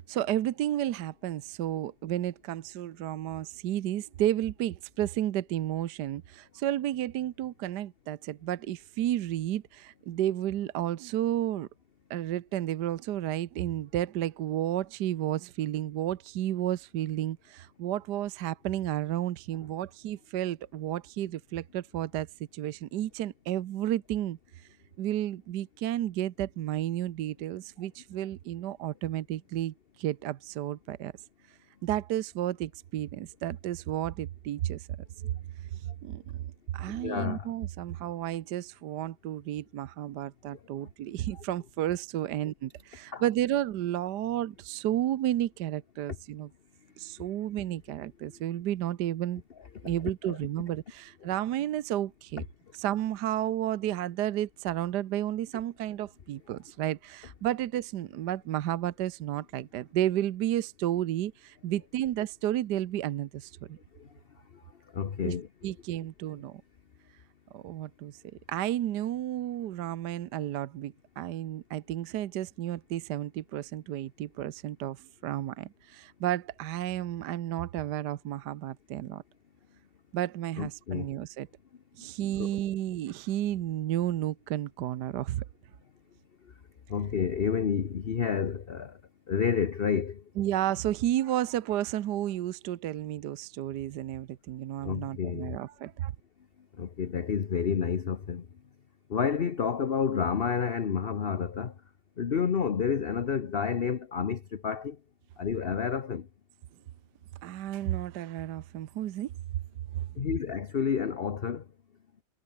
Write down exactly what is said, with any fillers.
So everything will happen. So when it comes to drama series, they will be expressing that emotion. So we'll be getting to connect. That's it. But if we read, they will also uh, written. They will also write in depth like what she was feeling, what he was feeling, what was happening around him, what he felt, what he reflected for that situation. Each and everything will we can get that minute details which will you know automatically get absorbed by us. That is what experience, that is what it teaches us. Mm, I Yeah, know somehow I just want to read Mahabharata totally from first to end. But there are lot so many characters, you know, so many characters. We will be not able able to remember. Ramayana is okay. Somehow or the other, it's surrounded by only some kind of peoples, right? But it is n- but Mahabharata is not like that. There will be a story, within the story there'll be another story. If okay. we came to know what to say, I knew ramen a lot. Big, I I think so. I just knew at least seventy percent to eighty percent of Ramayana, but I am I'm not aware of Mahabharata a lot. But my husband Okay. knows it. So, He he knew nook and corner of it. okay, even he, he has uh, read it, right? Yeah, so he was the person who used to tell me those stories and everything. You know, I'm not Okay, aware of it. okay, that is very nice of him. While we talk about Ramayana and Mahabharata, do you know there is another guy named Amish Tripathi? Are you aware of him? I'm not aware of him. Who is he? He is actually an author.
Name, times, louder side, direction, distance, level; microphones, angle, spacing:
voice 1, 0.1-11.7 12.1-22.3 22.5-24.7 25.0-31.1 31.8-34.9 35.8-36.4 36.7-46.5 47.0-49.4 49.8-52.4 52.8-63.8 65.2-65.3 65.6-66.6 67.5-68.2 68.5-79.2 80.1-81.5 82.0-85.4 90.4-96.1 107.4-109.3 109.9-110.0, right 12 dB, 65° right, 1.2 m, -32 dB
voice 2, 36.8-37.5 40.8-40.9 41.3-41.4 43.1-43.2 50.3-50.4 64.0-64.1 64.9-65.5 80.6-81.1 82.4-82.5 86.9-89.0 89.3-90.2 94.8-95.6 96.8-98.5 99.1-101.7 102.2-105.0 105.4-106.3 110.2-111.6, left 7 dB, 45° left, 0.8 m, -30 dB
omnidirectional pair, 2.2 m